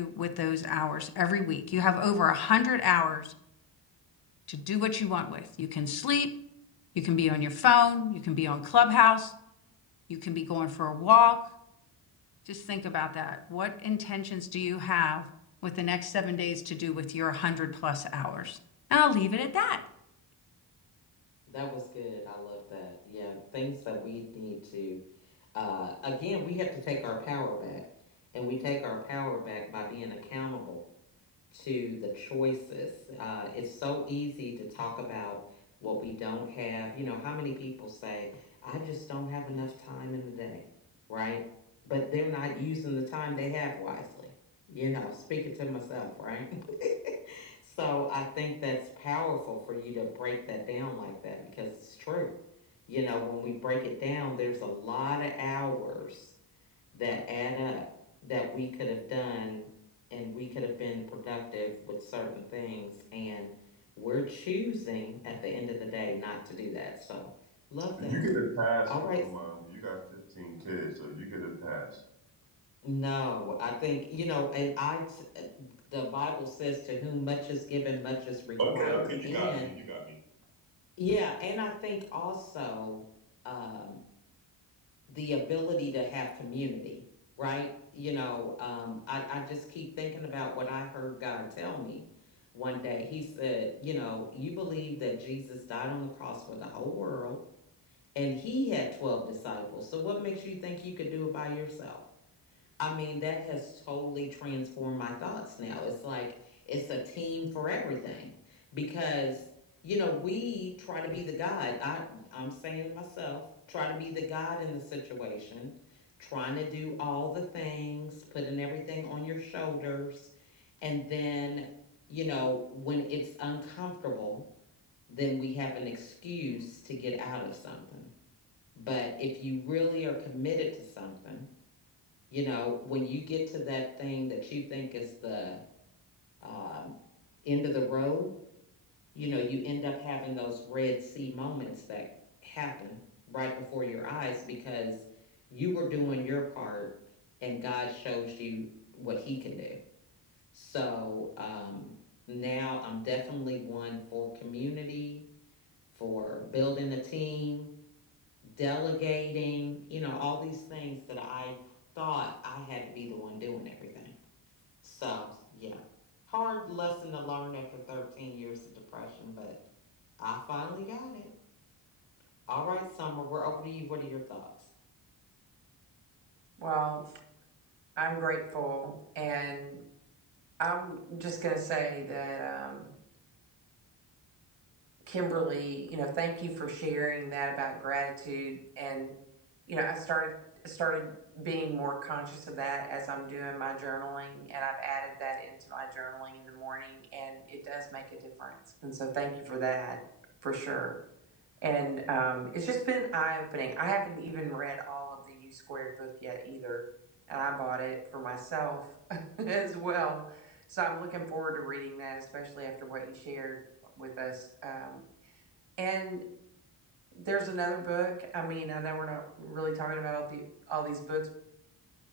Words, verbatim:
with those hours every week. You have over a hundred hours to do what you want with. You can sleep, you can be on your phone, you can be on Clubhouse, you can be going for a walk. Just think about that. What intentions do you have with the next seven days to do with your one hundred plus hours? And I'll leave it at that. That was good. I love that. Yeah, things that we need to, uh, again, we have to take our power back. And we take our power back by being accountable to the choices. Uh, it's so easy to talk about what we don't have. You know, how many people say, I just don't have enough time in the day, right? But they're not using the time they have wisely. You know, speaking to myself, right? So I think that's powerful for you to break that down like that, because it's true. You know, when we break it down, there's a lot of hours that add up that we could have done, and we could have been productive with certain things, and we're choosing at the end of the day not to do that. So love that. You get a pass. All right. From, um, you got fifteen kids, so you get a pass. No, I think, you know, and I, the Bible says, to whom much is given, much is required. Okay, okay, you got and, me, you got me. Yeah, and I think also um, the ability to have community, right? You know, um, I, I just keep thinking about what I heard God tell me one day. He said, you know, you believe that Jesus died on the cross for the whole world, and he had twelve disciples. So what makes you think you could do it by yourself? I mean, that has totally transformed my thoughts now. It's like, it's a team for everything. Because, you know, we try to be the God. I, I'm saying myself, try to be the God in the situation. Trying to do all the things, putting everything on your shoulders. And then, you know, when it's uncomfortable, then we have an excuse to get out of something. But if you really are committed to something, you know, when you get to that thing that you think is the um, end of the road, you know, you end up having those Red Sea moments that happen right before your eyes, because you were doing your part and God shows you what he can do. So um, now I'm definitely one for community, for building a team, delegating, you know, all these things that I thought I had to be the one doing everything. So, yeah. Hard lesson to learn after thirteen years of depression, but I finally got it. All right, Summer, we're over to you. What are your thoughts? Well, I'm grateful, and I'm just going to say that um, Kimberly, you know, thank you for sharing that about gratitude. And, you know, I started started being more conscious of that as I'm doing my journaling, and I've added that into my journaling in the morning, and it does make a difference. And so thank you for that, for sure. And um, it's just been eye-opening. I haven't even read all of the U Squared book yet either, and I bought it for myself as well. So I'm looking forward to reading that, especially after what you shared with us. Um, and there's another book. I mean, I know we're not really talking about all, the, all these books,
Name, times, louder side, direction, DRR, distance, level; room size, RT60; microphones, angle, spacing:
voice 1, 0.0-3.3 4.5-6.3 6.9-9.3 10.1-11.4 12.5-15.3 15.6-18.6 18.9-19.8, left 9 dB, 60° left, 11 dB, 0.8 m, -27 dB
voice 2, 21.5-27.8 28.3-30.8 31.5-40.6 41.1-41.4 41.8-44.3 44.7-52.3 52.9-56.3 56.9-57.9 58.2-59.7 60.1-63.5 64.0-67.3 67.7-68.2 68.9-69.2 72.8-79.7 81.0-83.0 83.4-84.0 85.1-87.0 87.4-92.0 92.5-97.4 98.1-102.0 102.8-109.5 109.8-121.7 122.1-124.4 125.1-128.1 128.8-131.5 132.3-135.6 136.4-137.0 137.4-138.3 139.1-142.0 142.4-143.0 143.3-145.0 145.5-146.9 147.4-148.7 148.9-149.8 150.5-151.9 152.3-155.2 155.9-157.7 158.4-164.1 164.8-165.8 166.3-169.5 170.2-171.3 172.5-174.5, left 3 dB, 90° left, 1 dB, 1.3 m, -35 dB
voice 3, 68.0-72.0 78.6-80.1, right 2 dB, 50° right, 0 dB, 2.9 m, -33 dB
voice 4, 176.6-177.2 178.0-179.8 180.6-182.9 185.1-189.1 189.7-198.5 198.8-200.0 200.4-201.0 201.6-206.8 207.3-213.6 214.0-215.0 215.8-216.2 217.1-221.3, right 4 dB, 70° right, 4 dB, 1.8 m, -35 dB
10.0 x 6.2 x 2.6 m, 0.78 s
cardioid pair, 70°, 43 cm